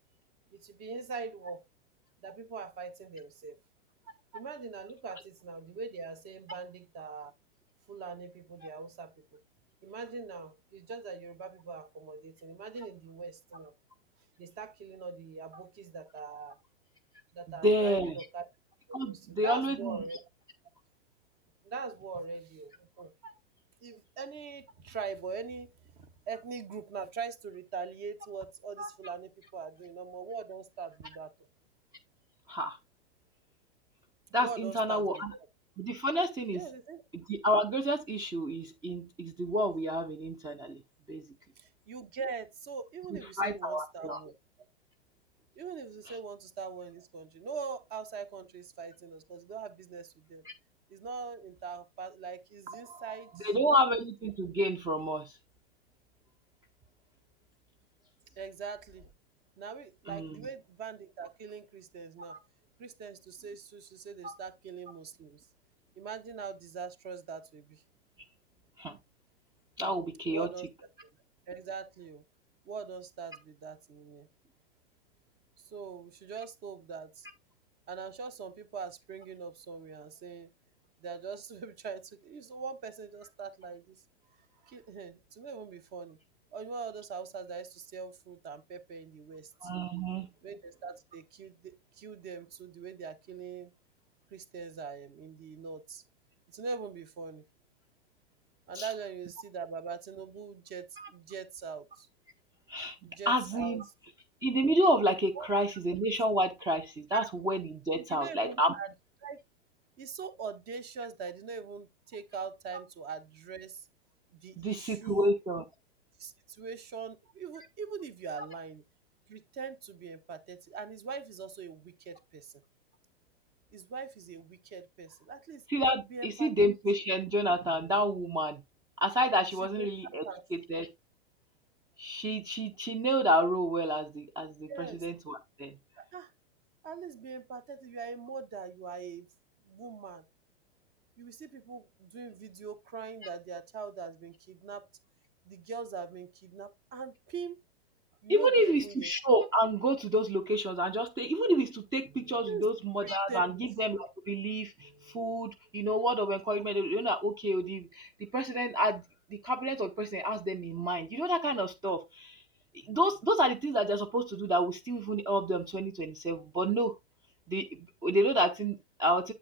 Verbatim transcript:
It will be inside war that people are fighting themselves. Imagine and look at it now, the way they are saying bandit are Fulani people, the Hausa people. Imagine now, it's just that Yoruba people are accommodating. Imagine in the West now, they start killing all the Abokis that are that are riding Then Okada. because they That's always war already. That's war already. Oh. If any tribe or any ethnic group now tries to retaliate what all these Fulani people are doing, no more war don't start with that. Oh. ha. That's War don't internal start war. with And that. the funniest thing Yeah, is they say the, our greatest issue is in is the war we are having internally, basically. you get so even We if you say fight we want to start ourselves. war, even if you say we want to start war in this country, no outside country is fighting us because we don't have business with them. It's not inter like it's inside. They don't have anything to gain from us. Exactly. Now, we, like the Mm. way bandits are killing Christians now, Christians to say to, to say they start killing Muslims. Imagine how disastrous that will be. Hmm. That will be War don't chaotic. start. Exactly. Oh. War don't start with that in here. So we should just hope that, and I'm sure some people are springing up somewhere and saying they're just trying to. You saw one person just start like this. Kill, to me, it won't be funny. Or you know all those houses that used to sell fruit and pepper in the West, Hmm. when they start to dey kill the- kill them too the way they are killing Christians um, in the north. It will not even be funny. And that's when you see that Baba Tinubu jet jets out, jets As out. in, in the middle of like a crisis, a nationwide crisis, that's when it He gets did not out. Like, even I'm ad- like he's so audacious that he did not even take out time to address the this issue, situation. the situation. Even even if you are lying, pretend to be empathetic. And his wife is also a wicked person. His wife is a wicked person. At least See that be you see Dame empathetic. Patient Jonathan, that woman, aside that she She's wasn't a really assassin. educated, she she she nailed her role well as the as the Yes. president was then. Ah, at least be empathetic. You are a mother, you are a woman. You will see people doing video crying that their child has been kidnapped, the girls have been kidnapped, and pim, you Even know if they it's even to hear. show and go to those locations and just take, even if it's to take pictures with Yes, those mothers bring them. and give them like relief, food, you know, word of encouragement, you know, that okay, oh, the the president had the cabinet or the president has them in mind, you know, that kind of stuff. Those those are the things that they're supposed to do that will still even help them twenty twenty-seven. But no, they they know that in our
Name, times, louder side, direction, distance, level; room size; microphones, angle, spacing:
voice 1, 0.5-1.6 2.2-3.6 4.3-7.3 7.9-9.4 9.8-13.7 14.4-16.6 17.3-18.5 18.9-20.2 21.6-23.1 23.8-31.3 34.4-35.3 36.5-37.0 41.6-44.3 44.6-44.7 45.5-50.4 50.9-53.5 58.4-59.1 59.6-62.4 62.8-65.5 66.0-67.8 69.8-70.0 70.3-70.7 71.5-72.2 72.6-74.3 75.6-77.3 77.9-80.5 81.0-84.0 84.6-86.2 86.5-89.7 90.4-93.7 94.3-96.0 96.5-97.4 98.7-102.1 103.0-103.8 105.3-105.5 107.1-107.3 107.9-108.9 109.2-109.4 110.0-113.9 114.3-115.3 116.2-118.8 119.3-122.5 123.7-125.6 126.1-126.5 129.6-130.4 134.7-135.1 136.0-136.3 136.8-139.3 139.6-140.2 141.2-144.8 145.4-147.6 148.2-149.1 152.5-152.7 153.0-153.6, right 5 dB, 30° right, 1.2 m, -42 dB
voice 2, 17.6-18.2 18.9-20.0 23.2-23.3 28.8-28.9 32.5-32.8 34.3-35.3 35.8-36.7 37.1-40.8 41.1-41.2 43.1-44.2 46.1-46.2 50.5-50.6 53.4-55.3 60.1-60.3 62.3-62.4 64.2-64.3 68.8-69.0 69.8-70.5 89.6-90.3 98.7-98.9 101.0-101.1 102.7-103.0 103.3-103.8 104.4-108.7 114.6-115.6 125.7-128.6 129.0-130.2 130.5-130.9 132.0-135.7 148.3-159.0 159.4-162.4 162.9-166.9 167.5-169.3, right 1 dB, 10° right, 0.6 m, -29 dB
8.5 x 8.0 x 2.2 m
hypercardioid pair, 120°, 33 cm